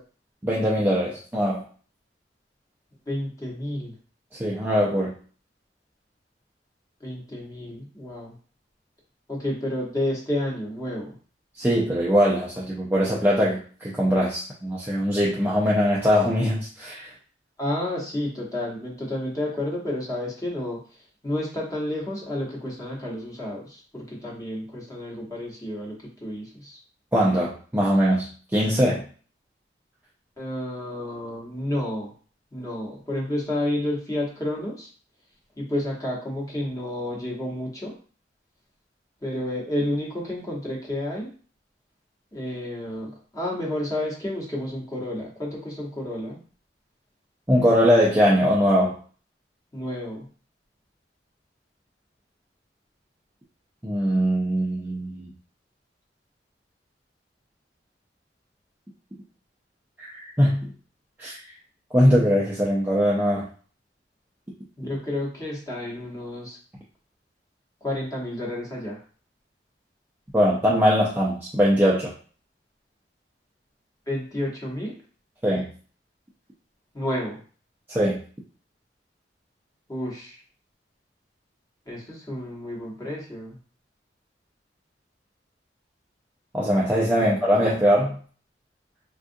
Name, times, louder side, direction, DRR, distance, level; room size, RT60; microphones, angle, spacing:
voice 1, 0.4-1.6 4.4-5.1 11.6-17.1 27.1-29.0 47.5-49.0 53.8-55.3 60.0-60.7 61.2-61.4 61.9-63.5 70.3-72.1 75.4-75.7 77.9-78.2 86.5-88.2, equal, 10° right, -6 dB, 0.4 m, -21 dB
voice 2, 3.1-4.0 7.0-8.3 9.3-11.1 17.6-20.8 21.2-26.8 30.4-32.1 32.5-34.9 35.6-38.0 39.2-41.3 42.3-46.4 49.7-50.3 64.8-66.6 67.8-69.0 74.1-75.0 76.9-77.4 79.9-80.4 81.9-83.6 87.2-87.3, left 1 dB, 20° left, -4 dB, 1.0 m, -30 dB
3.6 x 2.4 x 2.6 m, 0.41 s
head